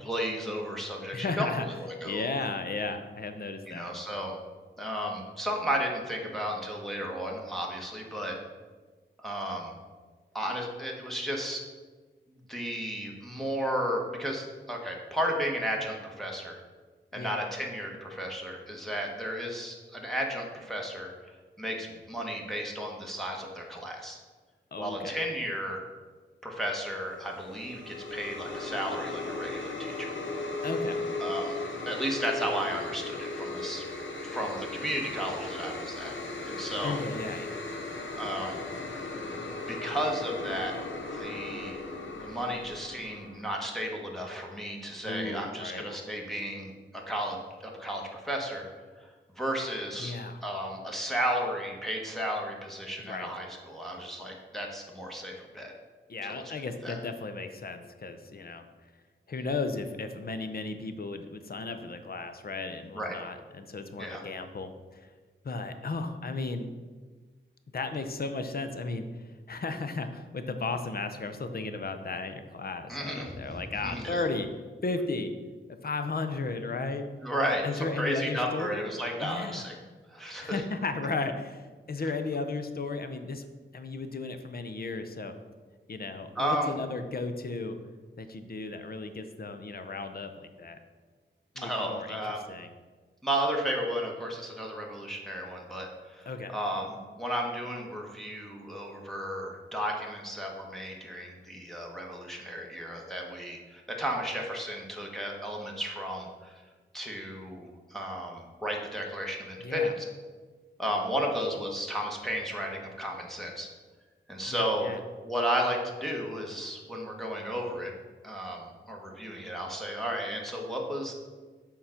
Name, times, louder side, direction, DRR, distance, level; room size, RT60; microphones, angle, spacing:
voice 1, 0.0-2.3 3.7-4.4 4.8-8.3 9.2-9.7 10.3-11.6 12.5-16.6 17.1-24.2 24.8-25.8 26.4-30.1 31.2-31.6 31.9-33.8 34.2-36.1 36.4-37.0 38.2-38.6 39.7-40.7 41.1-41.8 42.1-48.7 49.0-49.1 49.4-55.7 56.2-57.0 62.9-63.2 64.0-64.2 72.9-74.3 77.2-79.7 80.1-80.6 86.3-86.7 91.5-92.4 93.2-96.9 97.2-106.5 106.9-110.0 110.8-113.7 114.3-114.9 115.2-117.9 118.2-121.1, equal, ahead, -1 dB, 1.1 m, -33 dB
voice 2, 1.1-1.7 2.0-3.9 17.2-17.4 24.7-25.2 30.6-31.0 36.8-37.6 45.0-45.9 50.0-50.4 53.0-53.3 56.1-58.7 59.3-65.1 65.4-66.7 67.7-69.1 69.5-74.5 74.8-75.3 75.8-77.1 77.5-78.9 79.2-79.6 80.4-83.4 83.7-85.4 85.9-87.8 88.2-90.8 91.6-92.2 92.5-92.7 96.3-96.6 109.6-109.9 114.5-115.0, left 3 dB, 50° left, 8 dB, 0.6 m, -35 dB
sound 1, 27.1-43.5, left 2 dB, 75° left, 0.9 m, -37 dB
6.9 x 3.8 x 5.7 m, 1.4 s
wide cardioid pair, 115°, 20 cm